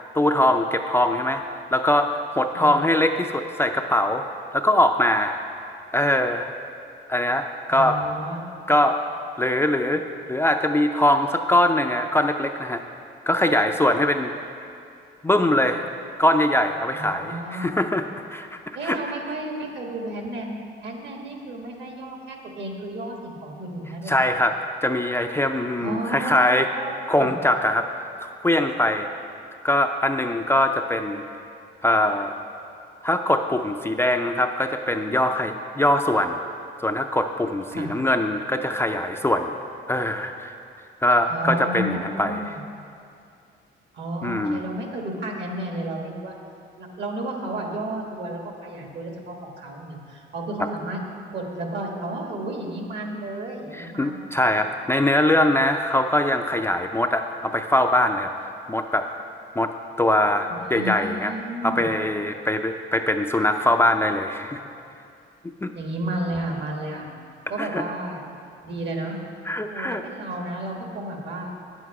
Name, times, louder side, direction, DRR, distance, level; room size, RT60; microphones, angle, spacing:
voice 1, 0.1-1.4 1.7-4.2 4.5-5.4 5.9-6.5 7.1-8.0 8.7-9.0 9.4-12.8 13.3-14.3 15.2-15.9 16.2-19.0 24.1-26.7 27.1-27.9 28.2-29.1 29.6-31.2 31.8-32.3 33.0-36.4 36.8-39.5 39.9-40.5 41.0-42.4 44.2-44.6 53.7-59.1 59.6-59.7 60.0-61.3 61.6-64.6 65.6-65.7 67.6-67.8 69.4-70.0, left 1 dB, 10° left, 4 dB, 0.4 m, -22 dB
voice 2, 7.7-8.4 16.9-17.8 18.7-20.5 20.8-24.4 25.8-26.9 27.2-27.4 37.7-38.0 41.3-42.6 43.9-46.3 46.8-51.0 51.3-54.3 60.5-61.9 65.7-67.1 67.5-68.2 68.6-69.2 69.7-71.5, right 1 dB, 60° right, 1 dB, 1.6 m, -32 dB
9.1 x 8.0 x 4.8 m, 2.5 s
cardioid pair, 90°, 20 cm